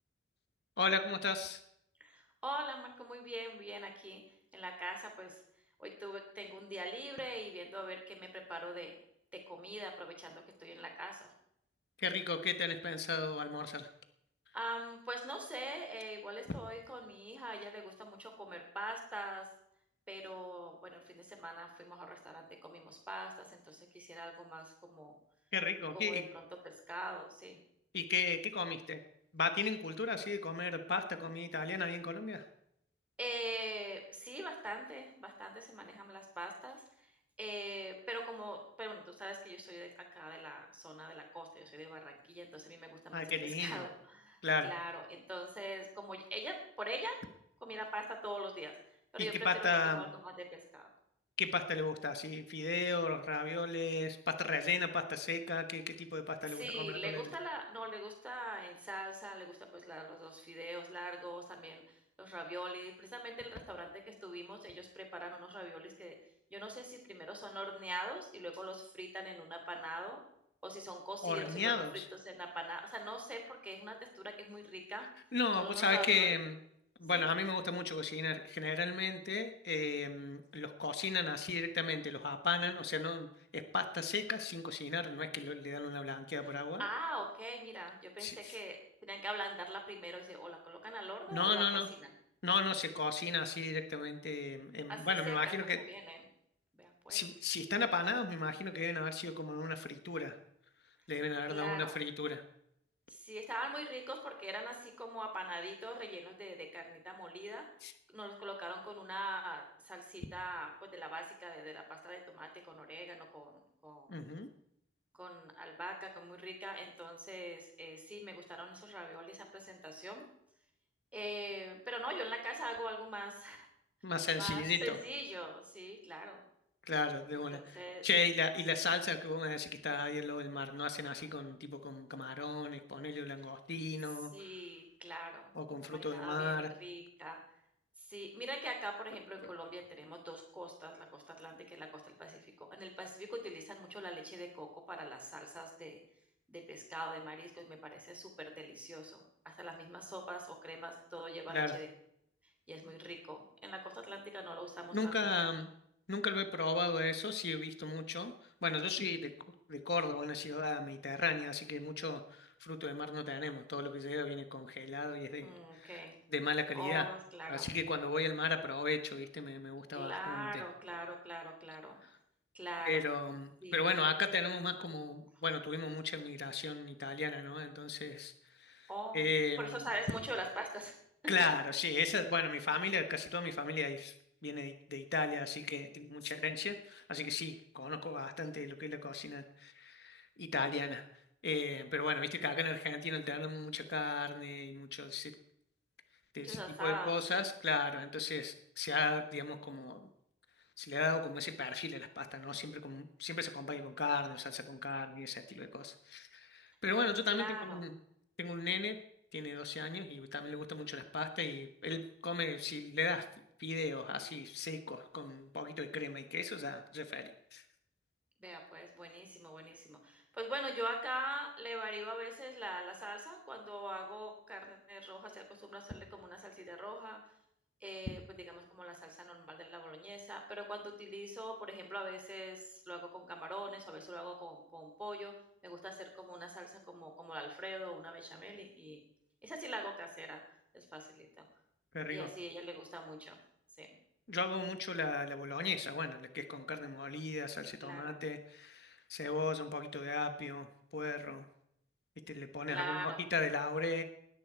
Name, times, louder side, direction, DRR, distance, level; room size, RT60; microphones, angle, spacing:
voice 1, 0.8-1.6 12.0-13.9 25.5-26.2 27.9-29.0 29.3-32.5 43.1-43.8 44.4-44.7 49.2-50.1 51.4-57.3 71.2-72.1 75.3-76.6 77.0-83.3 83.5-86.8 88.2-88.6 91.3-91.9 92.4-95.8 97.1-100.4 101.1-102.4 107.8-107.9 114.1-114.5 124.0-125.0 126.9-134.5 135.5-136.7 139.4-139.5 151.5-151.8 154.9-155.7 156.1-158.3 158.6-159.3 159.7-165.5 165.7-166.0 166.3-167.1 167.5-170.5 172.8-178.3 178.6-179.8 181.3-184.1 184.4-191.0 191.4-195.3 196.3-200.1 200.8-207.9 208.4-209.0 209.3-213.3 213.6-217.6 241.9-242.3 244.3-250.7 250.9-251.4 252.3-254.0, left 4 dB, 65° left, 9 dB, 1.1 m, -36 dB
voice 2, 2.0-4.2 4.5-5.4 5.8-8.9 9.3-11.3 14.5-19.5 20.1-25.1 25.9-27.6 33.2-37.1 37.4-47.2 47.6-50.9 56.5-66.2 66.5-70.2 70.6-71.8 72.2-75.1 75.6-76.4 77.1-77.3 86.4-86.5 86.8-88.8 89.0-91.6 94.9-95.5 95.9-96.2 96.7-97.2 101.5-101.9 103.1-107.7 108.1-114.2 115.2-120.2 121.1-123.7 124.4-126.4 127.5-128.1 133.4-133.5 134.0-135.5 135.8-137.4 138.0-146.0 146.5-151.9 152.7-155.3 165.4-166.2 166.7-167.7 169.9-172.0 172.5-173.0 173.6-173.9 178.9-179.3 179.6-181.0 196.4-197.5 207.3-207.8 218.4-227.2 227.8-235.3 235.6-239.0 239.4-240.4 240.7-241.4 242.1-243.4 243.8-243.9 247.8-248.2 252.7-253.2, right 1 dB, 10° right, 3 dB, 3.0 m, -44 dB
19.5 x 13.5 x 4.6 m, 0.74 s
head